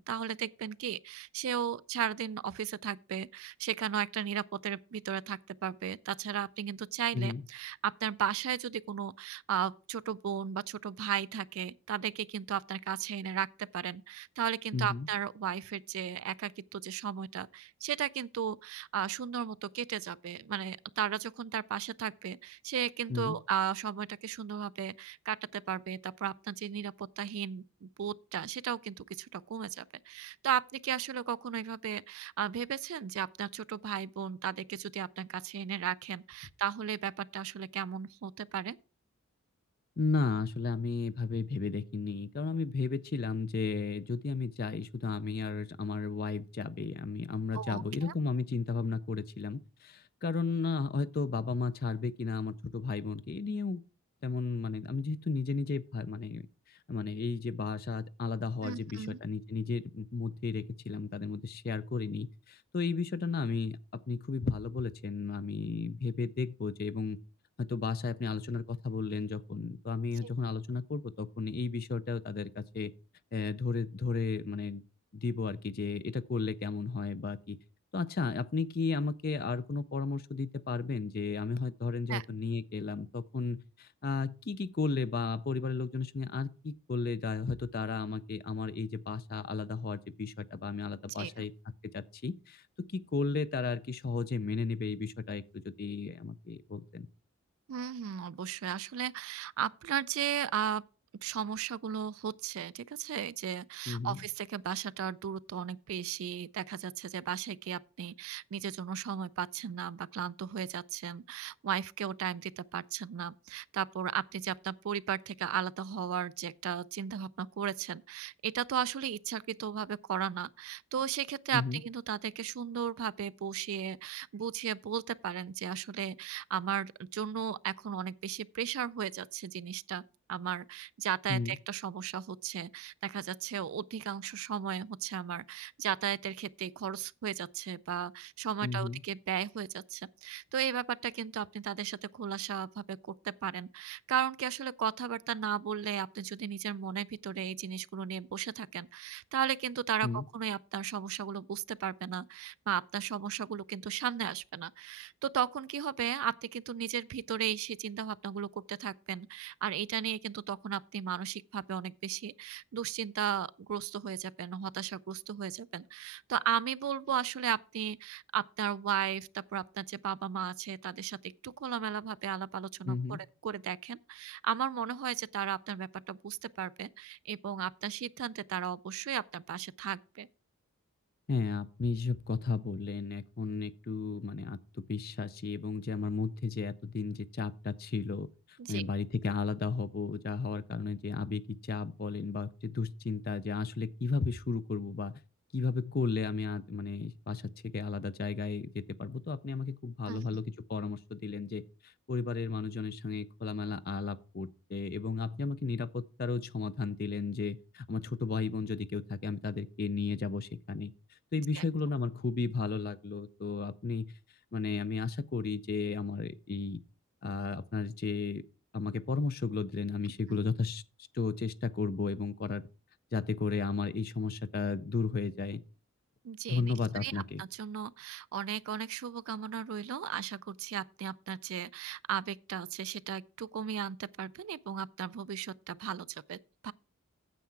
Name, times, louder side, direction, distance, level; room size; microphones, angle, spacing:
voice 1, 0.0-38.8 47.5-48.1 58.6-59.2 70.2-70.3 82.1-82.2 91.1-91.3 97.7-100.8 101.2-130.0 130.3-173.2 173.4-180.3 188.6-188.8 200.1-200.2 211.5-211.6 220.3-220.4 226.2-226.6 227.0-227.1 227.4-236.7, right 9 dB, 70° right, 0.3 m, -35 dB
voice 2, 7.1-7.4 14.7-15.1 23.1-23.4 40.0-53.8 54.2-67.2 67.6-72.9 73.3-74.8 75.1-77.6 77.9-91.5 91.9-97.1 103.9-104.2 121.5-121.8 131.3-131.6 138.6-139.0 150.0-150.2 172.8-173.2 181.3-188.3 188.7-195.1 195.5-210.9 211.3-214.1 214.5-216.8 217.2-218.4 218.7-220.8 221.1-222.6 223.1-225.6 226.5-227.4, left 4 dB, 40° left, 0.4 m, -34 dB
9.3 x 7.4 x 4.6 m
head